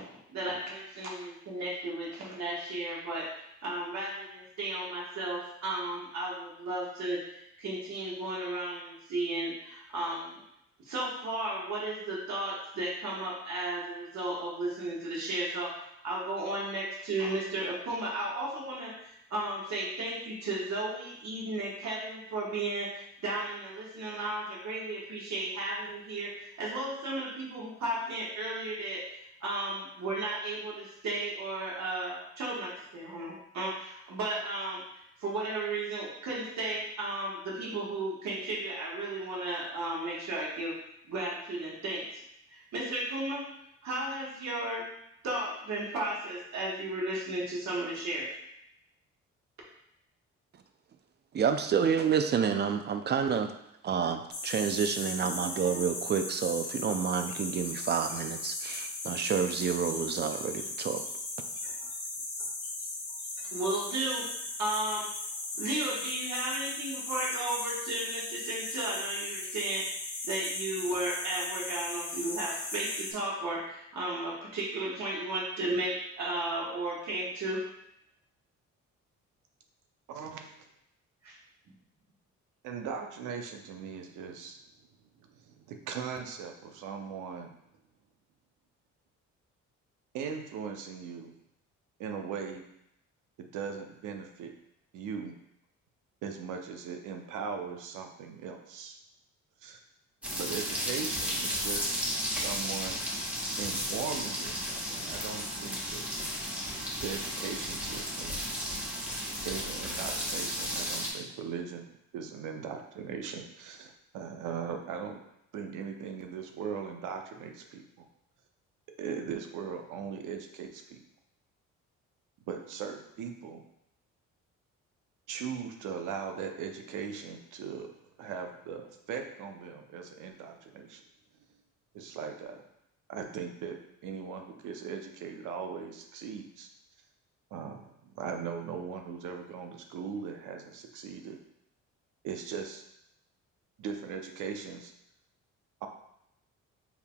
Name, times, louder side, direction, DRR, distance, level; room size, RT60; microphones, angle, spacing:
voice 1, 0.3-3.3 3.6-10.4 10.9-29.0 29.4-34.8 35.2-40.8 41.1-42.2 42.5-43.5 43.8-44.9 45.2-48.3 63.5-64.3 64.6-65.1 65.5-69.9 70.2-77.6 81.2-81.3, right 2 dB, 65° right, -3 dB, 1.4 m, -34 dB
voice 2, 51.3-53.5 53.8-61.0, right 7 dB, 35° right, 8 dB, 0.4 m, -29 dB
sound 1, 54.3-73.1, left 2 dB, 45° left, 1.4 m, -37 dB
voice 3, 80.1-80.6 82.6-84.6 85.3-87.5 90.1-91.3 92.0-92.6 93.4-94.5 94.9-95.4 96.2-99.0 99.6-99.8 100.3-102.0 102.3-103.0 103.6-106.0 107.0-108.4 109.4-115.2 115.5-118.1 119.0-121.0 122.5-123.6 125.3-127.9 128.2-131.0 131.9-132.6 133.1-133.8 134.0-136.7 137.5-141.4 142.2-142.8 143.8-144.9 145.8-145.9, right 6 dB, 85° right, 4 dB, 0.6 m, -39 dB
sound 2, 100.2-111.1, equal, 5° right, 1.2 m, -34 dB
4.6 x 3.5 x 2.2 m, 0.78 s
cardioid pair, 90°, 30 cm